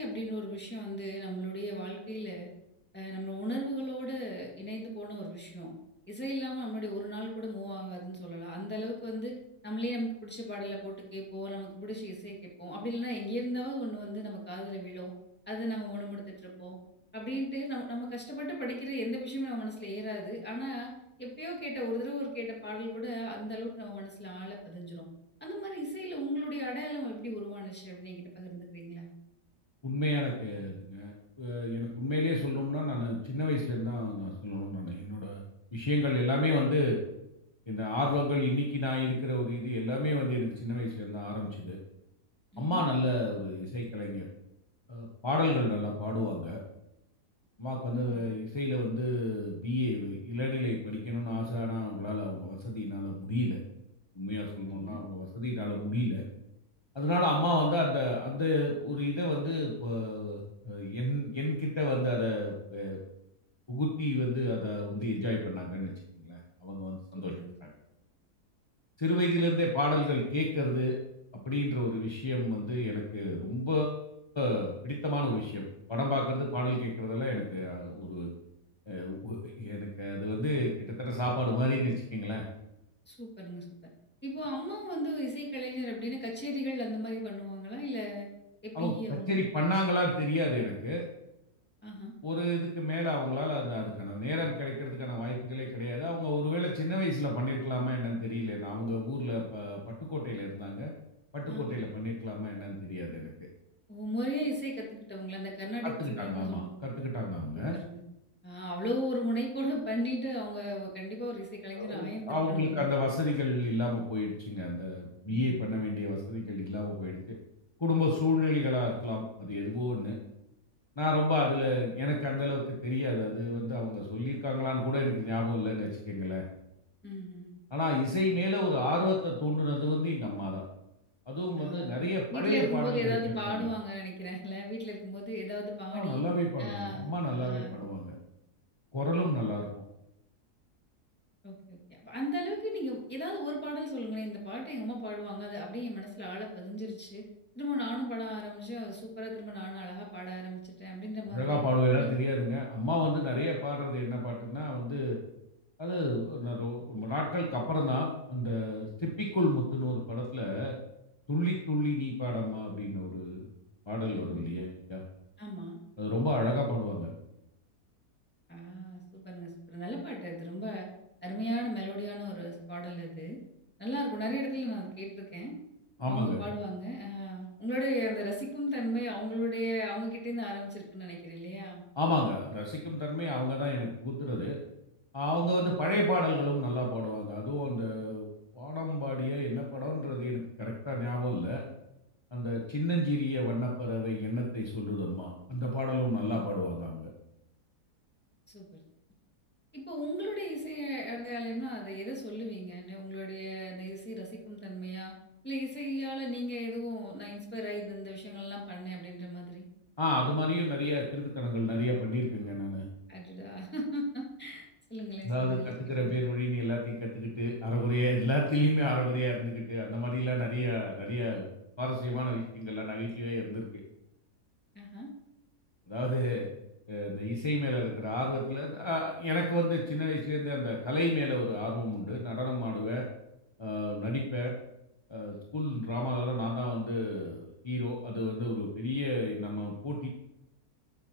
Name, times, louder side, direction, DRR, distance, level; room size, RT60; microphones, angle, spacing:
voice 1, 0.0-2.5 2.9-5.7 6.1-9.3 9.6-15.1 15.5-16.8 17.1-20.9 21.2-25.1 25.4-29.1 42.5-42.8 47.9-48.3 54.5-55.0 67.2-67.6 83.1-83.6 84.2-88.3 88.6-89.4 91.8-92.1 101.5-101.8 103.9-106.7 107.6-108.0 108.4-112.9 115.3-115.6 127.0-127.5 131.6-132.0 132.3-136.2 136.6-137.8 141.4-147.2 147.5-151.6 152.0-152.1 164.1-164.5 165.4-165.8 168.5-170.9 171.2-173.4 173.8-175.6 176.1-181.8 196.2-196.5 198.5-198.8 199.7-205.1 205.4-209.7 213.1-215.8 216.0-216.1 224.7-225.1, equal, 5° left, -3 dB, 2.2 m, -37 dB
voice 2, 29.8-35.4 35.7-37.0 37.7-41.8 42.6-44.3 44.9-46.6 47.6-53.6 54.1-56.2 56.9-63.0 63.7-67.3 67.6-67.7 69.0-71.0 71.4-74.0 74.4-75.6 75.9-78.3 78.9-82.4 88.7-91.0 92.2-100.9 101.3-103.3 105.8-107.8 111.7-117.2 117.8-120.1 121.0-126.4 127.7-130.6 131.3-133.7 135.9-138.2 138.9-139.7 151.3-155.2 155.8-160.7 161.3-163.5 163.9-165.0 166.0-167.1 176.0-176.4 182.0-184.6 185.1-188.3 188.5-191.6 192.3-197.1 210.0-212.9 215.2-221.5 221.8-223.7 225.9-226.5 226.9-233.1 233.6-234.5 235.1-240.1, left 1 dB, 20° left, -1 dB, 0.8 m, -31 dB
12.0 x 8.5 x 3.0 m, 0.86 s
omnidirectional pair, 1.7 m